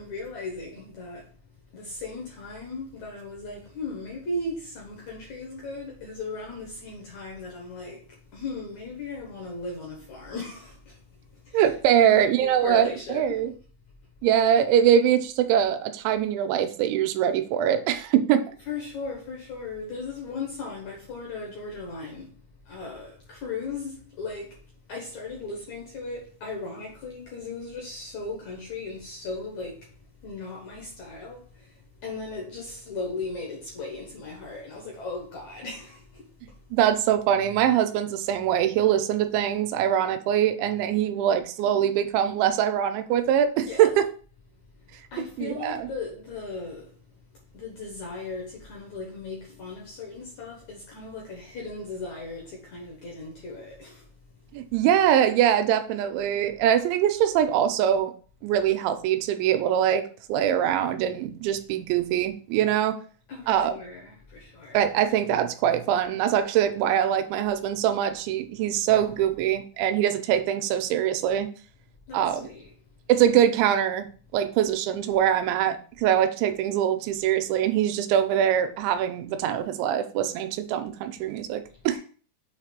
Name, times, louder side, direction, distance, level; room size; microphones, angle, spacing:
voice 1, 0.0-1.4 1.7-13.5 18.7-36.6 43.6-44.0 44.7-47.0 47.5-54.1 54.4-54.6 63.3-64.8 68.9-69.1 72.1-72.8 81.9-82.0, left 3 dB, 80° left, 1.6 m, -37 dB
voice 2, 11.5-13.5 14.2-18.4 36.7-44.0 45.4-45.9 54.5-58.1 58.4-60.0 60.3-63.0 63.5-63.7 64.7-71.5 72.1-72.4 73.1-74.1 74.3-82.0, right 10 dB, 90° right, 3.0 m, -23 dB
7.3 x 3.0 x 5.1 m
omnidirectional pair, 5.1 m